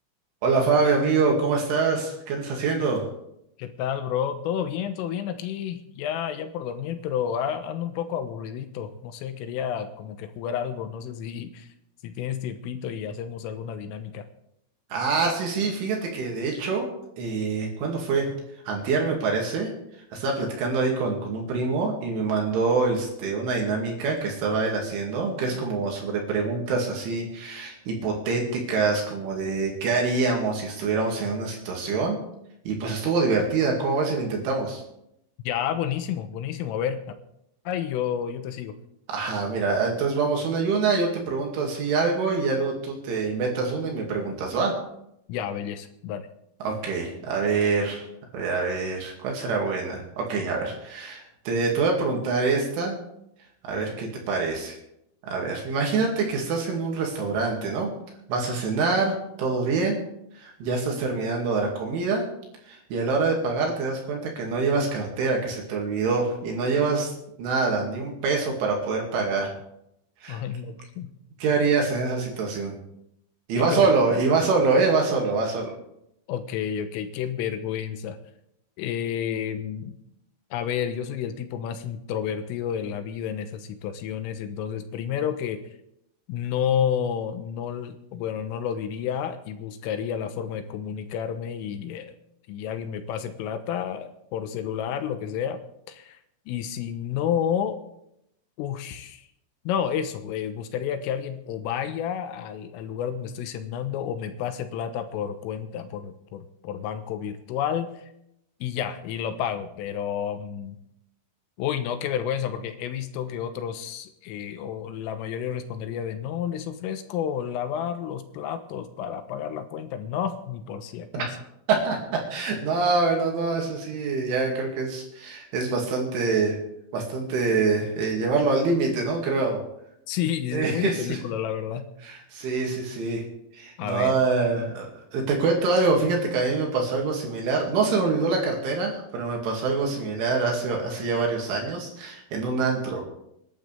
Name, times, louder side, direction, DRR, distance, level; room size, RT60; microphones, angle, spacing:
voice 1, 0.4-3.1 14.9-16.9 17.2-18.3 18.7-19.7 20.1-32.2 32.7-34.8 39.1-44.8 46.6-48.1 48.3-53.0 53.6-54.8 55.2-57.9 58.3-60.0 60.4-62.3 62.7-67.1 67.4-69.5 70.2-70.4 71.4-72.7 73.5-75.7 121.1-121.3 121.7-126.6 126.9-129.6 130.5-131.2 132.0-133.2 133.5-143.0, right 4 dB, 70° right, 0 dB, 4.7 m, -25 dB
voice 2, 3.6-11.7 12.0-14.3 35.5-37.0 37.7-38.7 45.3-46.3 70.3-71.1 73.6-73.9 76.3-78.2 78.8-79.9 80.5-85.6 86.3-92.1 92.5-95.6 95.9-96.2 96.5-97.8 98.6-99.3 99.7-108.1 108.6-110.8 111.6-121.3 130.1-131.9 133.8-134.2, left 9 dB, 85° left, 8 dB, 3.5 m, -30 dB
26.5 x 11.5 x 3.5 m, 0.78 s
omnidirectional pair, 5.9 m